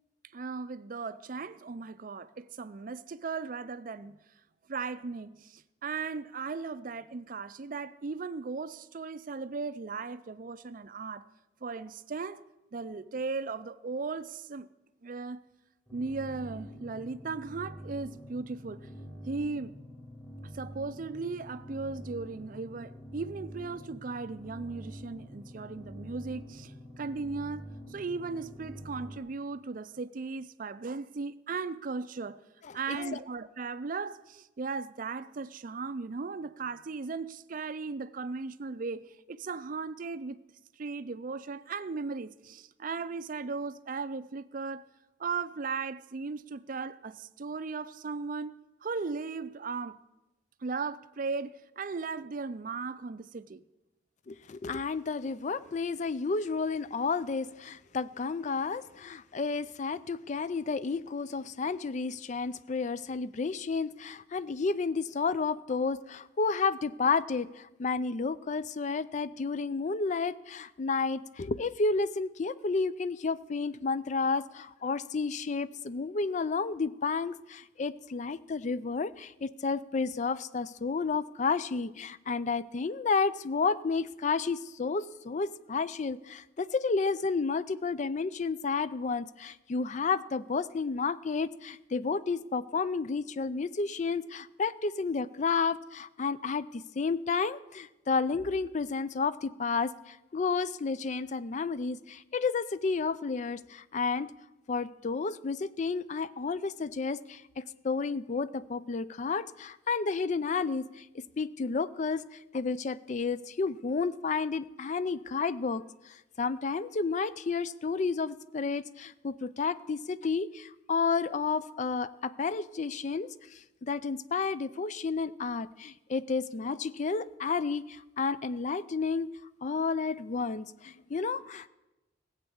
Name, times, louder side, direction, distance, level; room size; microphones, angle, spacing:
voice 1, 0.3-4.2 4.7-11.2 11.6-12.4 12.7-14.7 15.0-15.4 15.9-18.9 19.3-19.8 20.5-32.4 32.7-40.4 40.8-44.8 45.2-48.5 48.8-50.0 50.6-53.6, right 4 dB, 45° right, 0.4 m, -37 dB
sound 1, 15.9-29.2, equal, 10° left, 3.6 m, -46 dB
voice 2, 32.7-33.2 54.3-104.3 104.7-112.2 112.5-129.3 129.6-131.7, left 4 dB, 40° left, 0.4 m, -31 dB
15.5 x 8.1 x 7.0 m
head